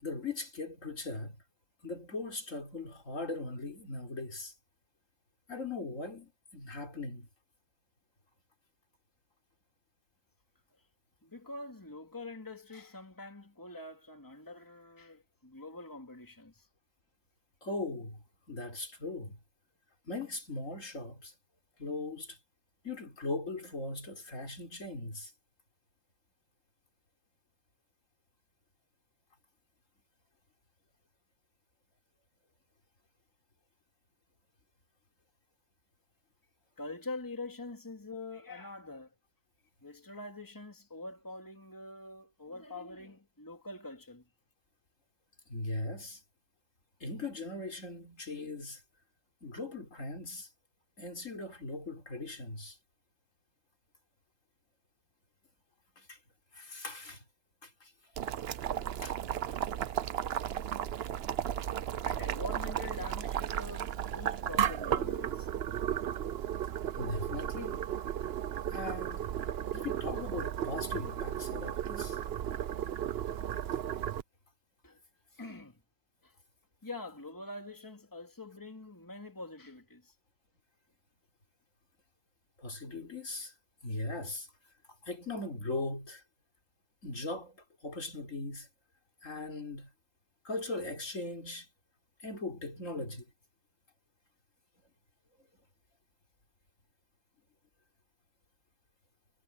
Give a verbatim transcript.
The rich get richer, and the poor struggle harder only nowadays. I don't know why it's happening. Because local industries sometimes collapse and under global competitions. Oh, that's true. Many small shops closed due to global fast fashion chains. Cultural erosions is uh, another. Westernizations overpowering, uh, overpowering local culture. Yes, younger generation chase global trends instead of local traditions. And environmental damage is a huge problem nowadays. Definitely. And if we talk about positive impacts of this, Yeah, globalizations also bring many positivities. positivities, yes, economic growth, job opportunities, and cultural exchange improve technology.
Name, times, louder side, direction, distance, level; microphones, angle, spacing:
voice 1, 0.0-1.4 1.8-4.5 5.5-7.3 17.6-19.4 20.0-21.3 21.8-22.4 22.8-25.3 45.5-46.2 47.0-48.8 49.4-50.5 51.0-52.8 56.0-56.2 56.5-57.2 57.6-57.9 59.0-59.2 67.0-67.9 68.7-69.3 69.7-72.2 73.9-74.0 82.6-83.5 83.8-84.5 85.0-86.2 87.0-88.7 89.2-89.9 90.4-91.7 92.2-93.3, left 2 dB, 75° left, 4.3 m, -39 dB
voice 2, 11.2-16.7 36.8-39.1 39.8-44.3 62.0-65.5 74.8-75.0 75.4-75.8 76.2-76.4 76.8-80.1, left 2 dB, 15° left, 2.5 m, -45 dB
Boiling, 58.1-74.2, right 10 dB, 60° right, 0.8 m, -34 dB
omnidirectional pair, 1.4 m